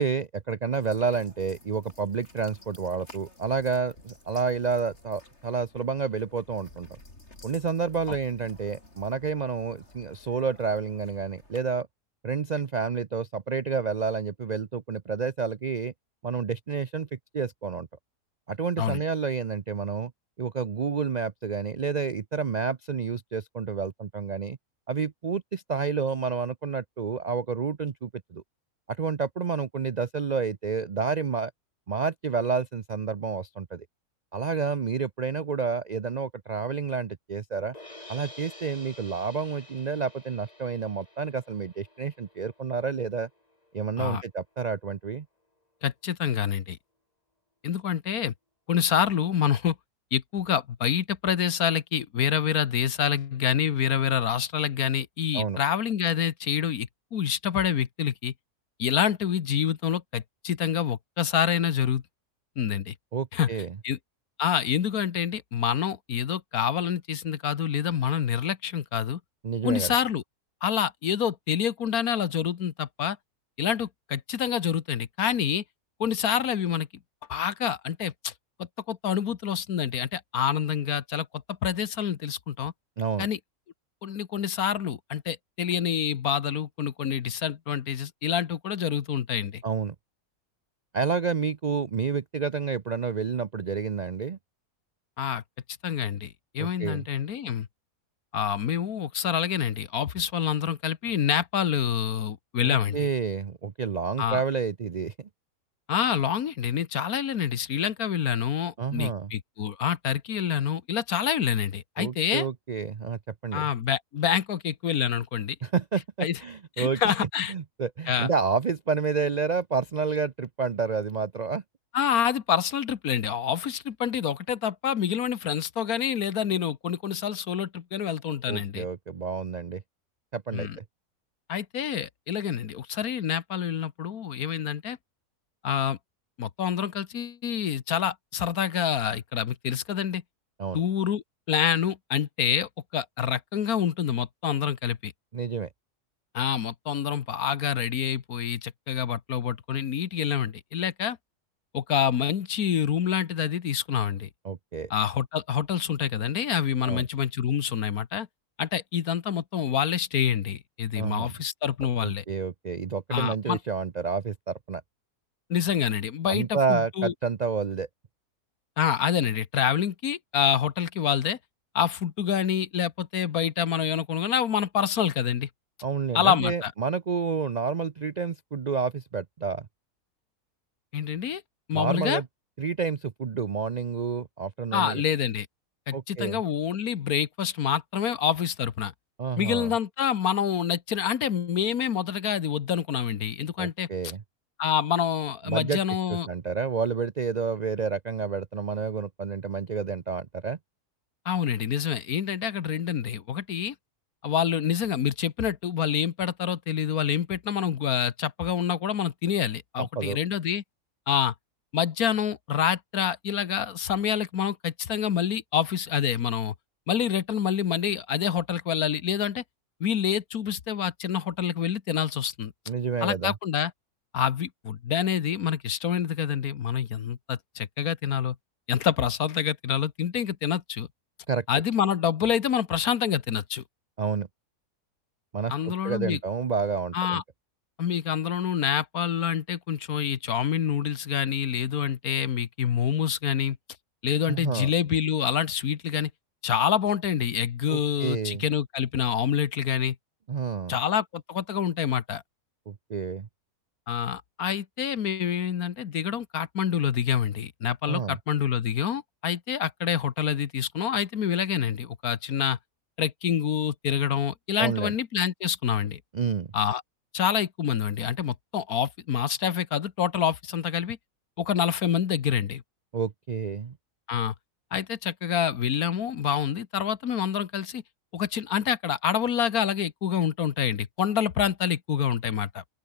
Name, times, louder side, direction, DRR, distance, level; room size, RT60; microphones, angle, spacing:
voice 1, 0.0-7.0 7.4-11.9 12.2-15.9 16.2-17.9 18.5-20.1 20.4-24.6 24.9-28.4 29.0-31.5 31.9-33.9 34.3-37.7 38.1-43.3 43.7-45.3 55.3-55.6 63.1-63.8 69.4-69.9 83.0-83.3 89.6-89.9 90.9-94.4 96.6-97.0 102.6-105.3 108.8-109.3 112.0-113.7 115.6-121.6 128.5-129.8 130.3-130.8 140.6-140.8 145.3-145.7 154.4-154.9 156.8-157.1 160.9-161.3 162.0-164.8 166.3-167.9 175.8-179.7 181.7-182.3 182.6-185.0 185.9-186.4 189.2-189.7 193.6-194.2 195.4-195.8 196.3-200.6 209.8-210.2 222.7-223.3 231.3-231.4 234.0-234.3 235.3-237.2 244.3-244.7 247.7-248.4 250.3-250.8 252.7-253.3 257.9-258.2 264.6-264.9 266.1-266.5 272.9-273.8, right 5 dB, 55° right, 0.4 m, -29 dB
sound 1, 0.8-11.6, left 2 dB, 45° left, 5.8 m, -53 dB
sound 2, 37.7-43.9, left 2 dB, 25° left, 3.4 m, -50 dB
voice 2, 45.8-46.8 47.6-48.3 48.7-49.7 50.1-58.3 58.8-62.0 62.6-62.9 63.3-63.5 63.8-64.0 64.4-69.2 69.6-70.2 70.6-73.2 73.6-75.6 76.0-76.9 77.3-78.3 78.6-82.7 83.2-83.4 84.0-89.6 95.2-95.4 95.8-97.7 98.3-103.1 104.2-104.4 105.9-112.5 113.5-115.6 116.2-116.4 116.8-117.5 118.1-118.3 121.9-128.9 130.5-130.8 131.5-135.0 135.6-136.0 136.4-140.2 140.7-145.1 146.3-151.2 151.7-154.3 154.9-158.3 158.6-162.2 163.1-163.6 165.5-167.1 168.8-171.4 171.7-175.5 176.1-176.7 180.9-181.4 181.7-182.2 184.7-185.5 185.9-188.9 189.4-193.9 194.6-196.3 201.2-203.7 204.2-210.6 211.1-211.3 211.7-216.5 216.9-219.4 219.8-222.5 223.0-223.7 224.1-228.4 228.7-230.9 231.5-233.6 235.5-236.2 236.9-237.2 237.8-243.6 244.0-246.1 246.4-250.0 250.7-252.2 253.9-262.6 263.0-266.0 266.5-266.8 267.1-271.0 271.4-272.6 274.1-274.3 274.7-277.8 278.1-282.6, left 9 dB, 70° left, 1.6 m, -27 dB
open air
omnidirectional pair, 1.6 m